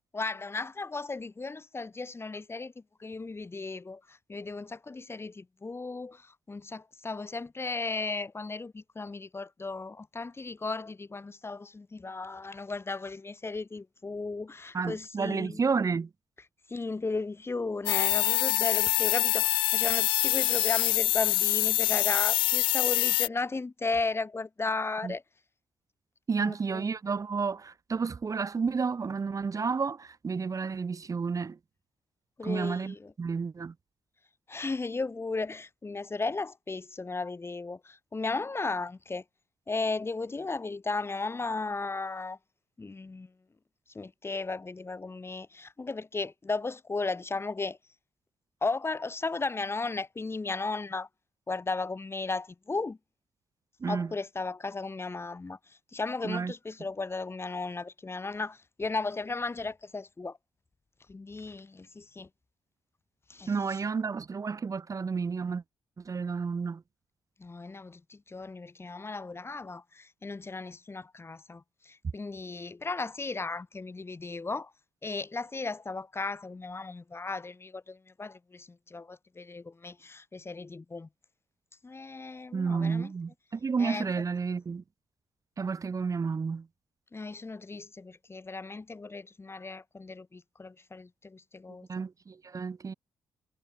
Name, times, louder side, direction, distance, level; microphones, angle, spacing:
voice 1, 0.1-2.7 3.0-15.6 16.7-25.2 26.4-26.9 32.4-33.1 34.5-39.2 39.7-42.4 42.8-43.3 43.9-47.8 48.6-51.1 51.5-53.0 53.9-60.4 61.1-62.3 63.3-63.8 67.4-74.7 75.0-81.1 81.8-83.1 83.8-84.1 87.1-91.9, left 3 dB, 30° left, 3.0 m, -35 dB
voice 2, 14.7-16.1 25.0-25.1 26.3-31.6 32.4-33.7 53.8-54.1 56.2-56.5 63.5-65.6 66.0-66.8 82.5-84.8 85.6-86.7 91.9-92.9, right 5 dB, 40° right, 1.9 m, -31 dB
sound 1, 17.9-23.3, left 15 dB, 80° left, 0.4 m, -25 dB
supercardioid pair, 55°, 8 cm